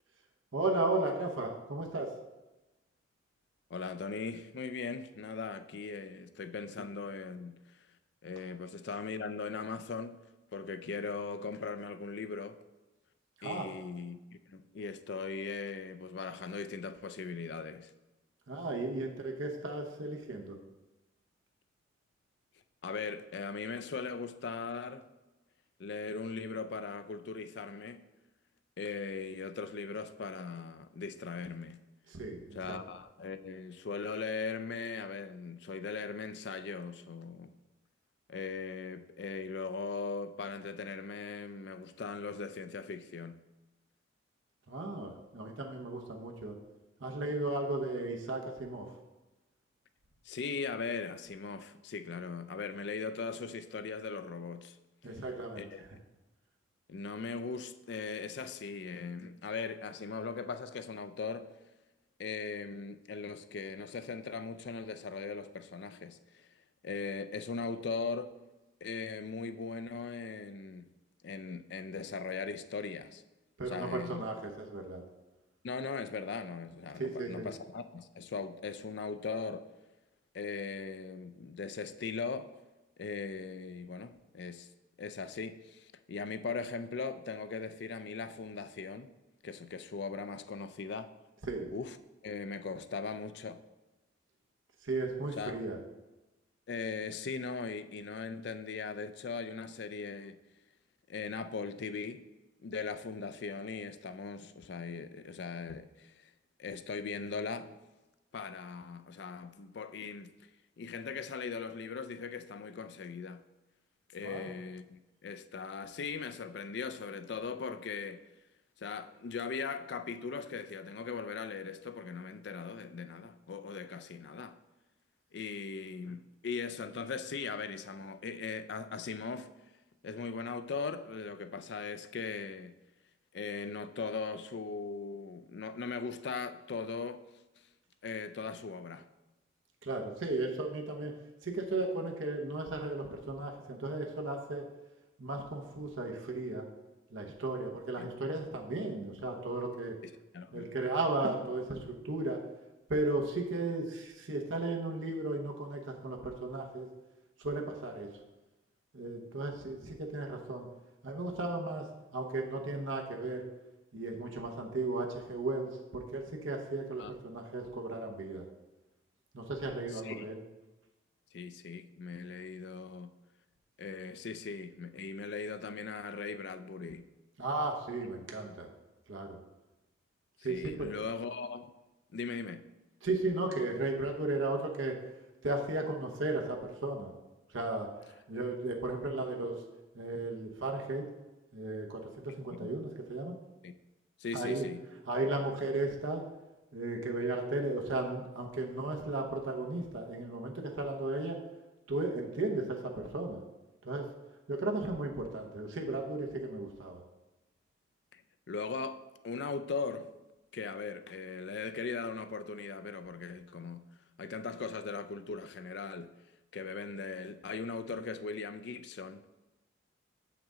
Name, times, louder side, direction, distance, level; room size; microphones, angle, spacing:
voice 1, 0.5-2.2 13.4-13.7 18.5-20.6 32.1-32.8 44.7-46.6 47.0-48.9 55.0-55.7 73.6-75.0 77.0-77.5 91.5-91.7 94.8-95.8 114.2-114.5 139.8-141.1 141.4-144.6 145.2-146.7 147.1-150.0 150.5-152.4 152.9-156.9 157.4-158.1 158.9-160.7 161.0-161.9 162.1-163.4 163.9-168.4 169.3-170.4 177.4-178.7 179.1-179.4 180.4-180.9 183.0-185.0 185.4-187.1 187.5-189.6 189.9-191.1 191.5-193.3 194.3-194.7 195.1-196.2 196.7-201.4 201.9-203.4 203.8-204.1 204.5-207.0, right 2 dB, 85° right, 0.9 m, -35 dB
voice 2, 3.7-7.9 8.2-10.2 10.5-12.6 13.4-14.2 14.5-17.9 22.8-25.0 25.8-28.0 28.8-31.8 32.5-37.6 38.3-43.4 50.2-54.8 55.6-55.8 56.9-61.5 62.2-66.5 66.8-68.3 68.8-70.9 71.2-73.2 73.7-74.2 75.6-79.7 80.3-82.5 83.0-84.7 85.0-89.1 89.4-91.1 91.7-92.0 92.2-93.6 95.4-95.6 96.7-100.4 101.1-102.2 102.6-106.3 106.6-107.8 108.3-110.3 110.8-113.4 114.1-118.2 118.8-124.6 125.3-129.5 130.0-132.8 133.3-137.2 138.0-139.0 148.0-148.1 150.0-150.8 167.0-167.1 169.9-170.2 171.3-173.1 173.8-177.1 180.5-181.7 182.1-182.7 192.5-192.7 193.6-193.7 194.2-194.8 208.1-208.2 208.5-210.1 210.5-213.9 214.2-216.1 216.5-219.2, left 5 dB, 60° left, 0.4 m, -39 dB
7.3 x 5.8 x 3.7 m
head